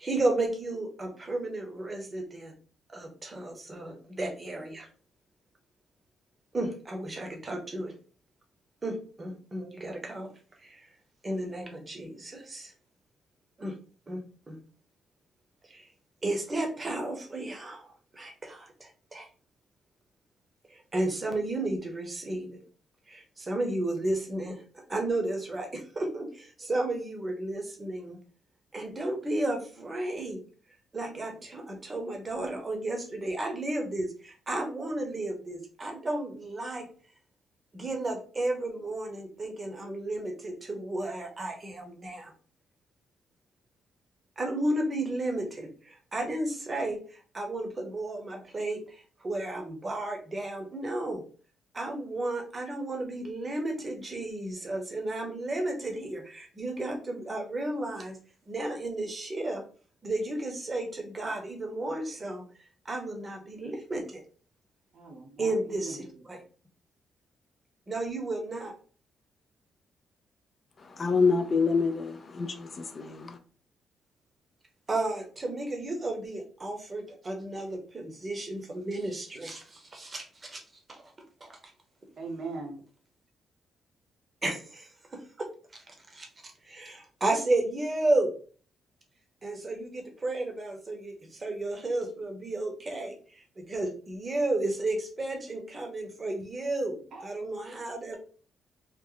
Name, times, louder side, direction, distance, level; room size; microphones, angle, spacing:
voice 1, 0.0-2.5 2.9-4.9 6.5-7.9 8.8-10.3 10.6-10.9 11.2-12.7 13.6-13.8 14.1-14.6 15.7-15.9 16.2-19.3 20.7-22.6 23.1-28.2 28.7-30.4 30.9-36.9 37.7-42.3 44.4-51.2 51.7-58.2 58.5-59.6 60.0-62.4 62.8-64.2 65.4-66.4 67.9-68.7 74.9-80.6 80.9-81.0 81.5-81.6 84.4-85.8 86.1-86.3 86.7-88.3 89.4-98.2, right 2 dB, 25° right, 0.8 m, -33 dB
voice 2, 64.9-65.5 65.8-66.1 82.2-82.8 97.1-97.2, right 3 dB, 55° right, 0.7 m, -39 dB
voice 3, 71.0-72.7 73.0-73.3, left 4 dB, 35° left, 0.3 m, -26 dB
3.1 x 2.0 x 3.7 m
cardioid pair, 145°, 0 cm